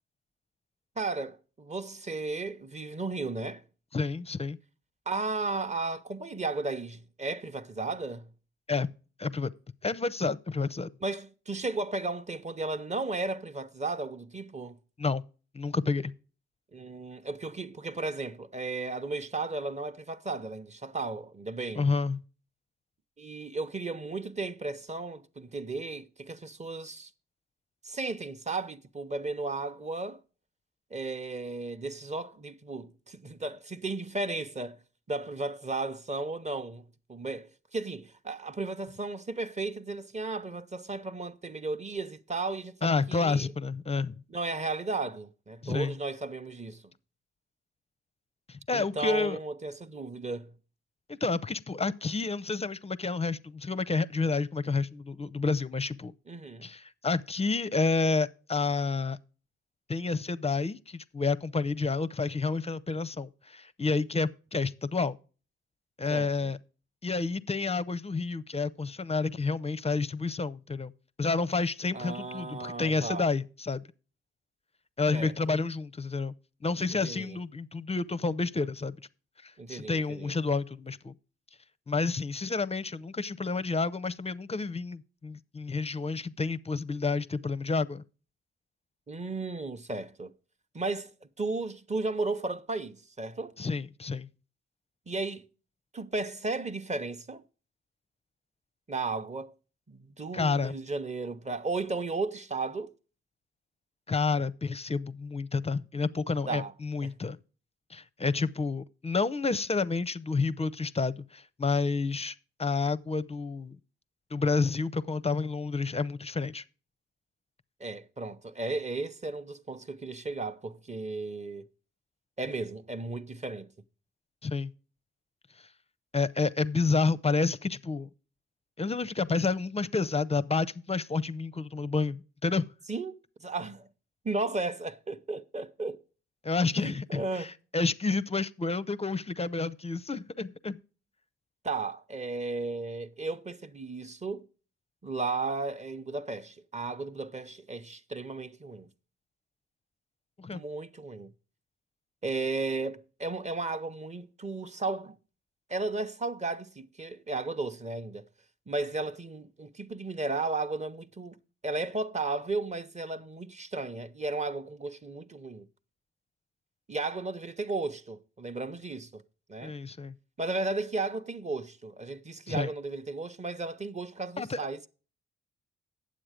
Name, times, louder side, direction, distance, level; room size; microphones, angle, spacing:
voice 1, 1.0-3.6 5.1-8.3 11.0-14.8 16.7-21.9 23.2-27.1 27.8-30.2 30.9-34.8 35.1-43.5 44.3-46.9 48.7-50.5 56.3-56.7 66.1-66.5 71.9-73.3 75.1-75.6 76.9-77.4 79.6-80.4 89.1-90.4 90.7-93.5 95.1-95.5 95.9-97.4 98.9-99.5 99.9-102.9 106.5-106.7 107.0-107.2 117.8-121.7 122.4-123.7 132.9-133.9 134.2-136.0 136.8-137.5 141.6-144.5 145.0-148.9 150.5-151.3 152.2-155.2 155.7-158.2 158.7-161.4 161.6-165.7 166.9-169.2 169.5-169.8 170.4-174.8, right 3 dB, 25° right, 0.8 m, -34 dB
voice 2, 3.9-4.6 8.7-8.9 9.2-9.5 9.8-10.9 15.0-15.2 15.5-16.1 21.7-22.2 42.8-44.2 45.6-45.9 48.5-49.4 51.1-56.1 56.6-59.2 59.9-65.2 66.0-66.6 67.0-70.9 71.2-73.8 75.0-76.3 76.6-79.0 79.4-81.1 81.9-88.0 93.6-94.3 100.3-100.7 104.1-107.4 107.9-113.8 114.3-116.6 124.4-124.7 126.1-128.1 128.8-132.7 136.4-137.5 137.7-140.8 150.4-150.6 169.6-170.1 172.5-172.7 174.4-174.6, left 4 dB, 20° left, 0.5 m, -29 dB
8.8 x 7.5 x 5.0 m
hypercardioid pair, 40°, 30 cm